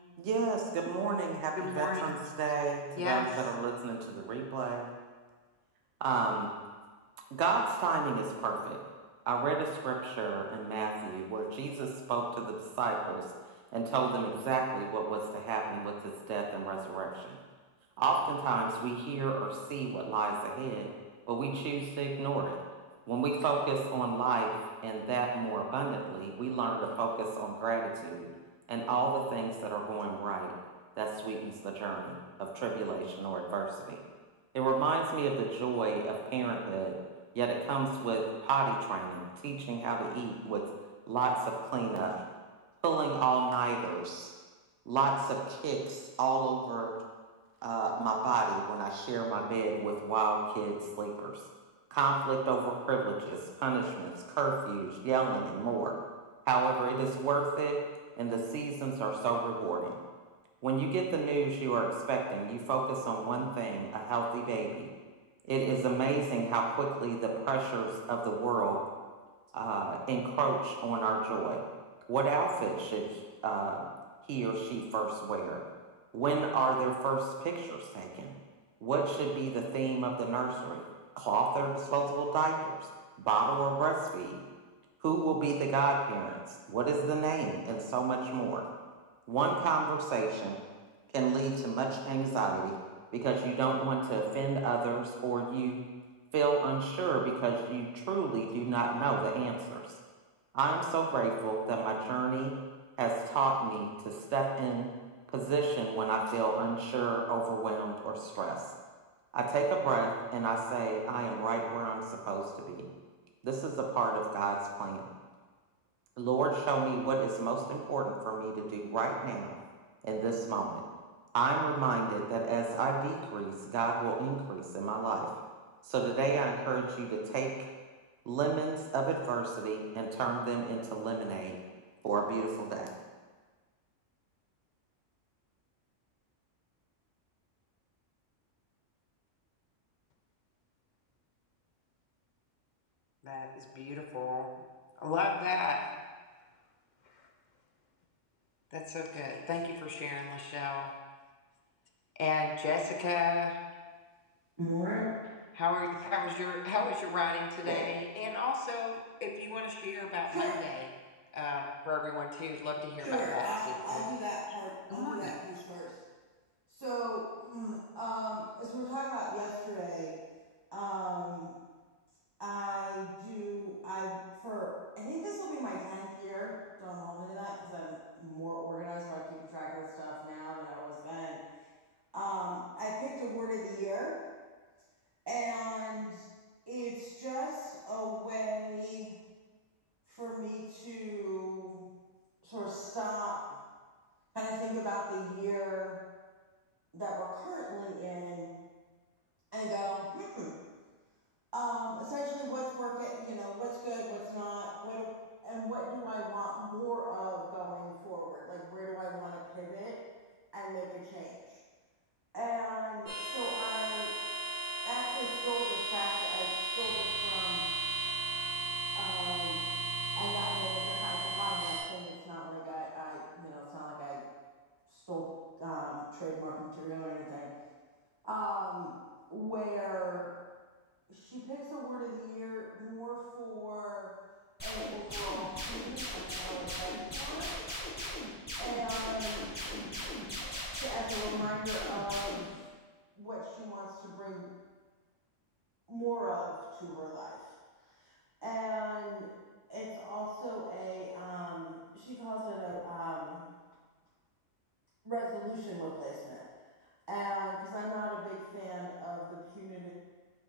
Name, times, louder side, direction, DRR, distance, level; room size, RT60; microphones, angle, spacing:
voice 1, 0.2-4.9 6.0-6.5 7.3-8.8 9.3-13.2 13.7-17.4 18.0-20.9 21.3-22.6 23.1-24.6 24.8-28.3 28.7-30.5 31.0-32.1 32.4-34.0 34.5-37.0 37.3-40.6 41.1-42.1 42.8-44.3 44.9-46.9 47.6-51.4 51.9-56.0 56.5-57.8 58.2-60.0 60.6-64.9 65.5-68.8 69.5-71.6 72.1-73.9 74.3-75.6 76.1-78.3 78.8-80.8 81.2-82.8 83.2-84.4 85.0-86.4 86.7-88.6 89.3-90.6 91.1-92.8 93.1-95.8 96.3-99.8 100.5-102.5 103.0-104.9 105.3-108.6 109.3-112.9 113.4-115.0 116.2-119.5 120.0-120.8 121.3-125.3 125.9-127.5 128.3-131.6 132.0-132.9, right 5 dB, 65° right, 2 dB, 0.9 m, -31 dB
voice 2, 1.6-2.2 3.0-3.5 143.2-144.7 145.0-145.9 148.7-150.9 152.2-153.6 155.5-160.9 161.3-164.1 164.9-165.3, left 4 dB, 55° left, 2 dB, 0.5 m, -34 dB
voice 3, 154.6-155.1 157.6-157.8 160.3-160.6 163.0-166.0 166.7-170.1 170.7-171.5 172.4-181.4 182.1-184.2 185.3-186.3 186.7-189.2 190.1-191.8 192.4-193.4 194.3-196.0 196.9-198.6 199.5-200.5 201.5-205.1 205.4-210.0 210.5-211.6 212.3-214.2 214.8-217.7 218.9-219.6 220.1-224.2 224.9-225.3 225.6-227.5 228.2-228.9 229.3-230.3 231.1-234.1 234.6-237.5 238.6-239.9 240.7-242.6 243.2-244.5 245.9-247.5 248.1-248.2 248.4-249.3 249.7-253.5 255.0-256.4 257.1-259.9, right 1 dB, 20° right, -7 dB, 0.9 m, -38 dB
sound 1, 213.1-221.8, right 2 dB, 45° right, 1.5 m, -35 dB
sound 2, 234.6-242.5, left 1 dB, 10° left, 1.6 m, -39 dB
7.7 x 4.6 x 2.9 m, 1.4 s
omnidirectional pair, 1.3 m